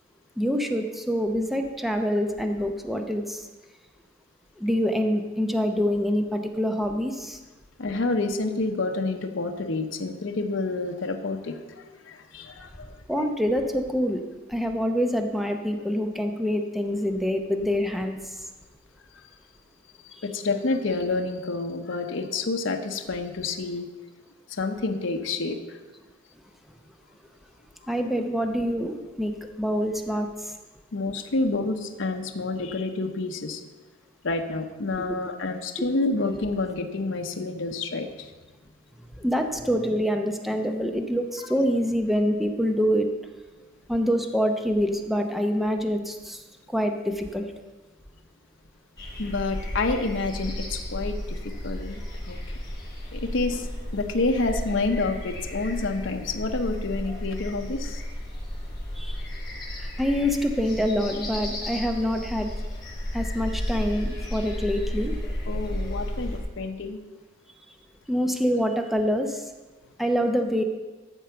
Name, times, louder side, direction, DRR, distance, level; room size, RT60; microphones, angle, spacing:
voice 1, 0.4-3.5 4.6-7.4 13.1-14.2 14.5-18.4 20.1-20.2 27.9-30.5 34.9-35.0 39.2-43.1 43.9-46.4 46.7-47.5 59.0-59.2 60.0-62.5 63.1-65.1 68.1-69.5 70.0-70.6, equal, ahead, 5 dB, 0.7 m, -26 dB
voice 2, 7.8-13.0 20.2-23.9 24.5-25.8 30.9-33.6 34.2-38.3 49.2-52.0 52.3-52.4 53.1-58.0 65.5-67.0, left 3 dB, 70° left, 4 dB, 0.8 m, -28 dB
sound 1, 49.0-66.4, left 1 dB, 20° left, 3.6 m, -33 dB
13.5 x 4.6 x 6.9 m, 1.2 s
head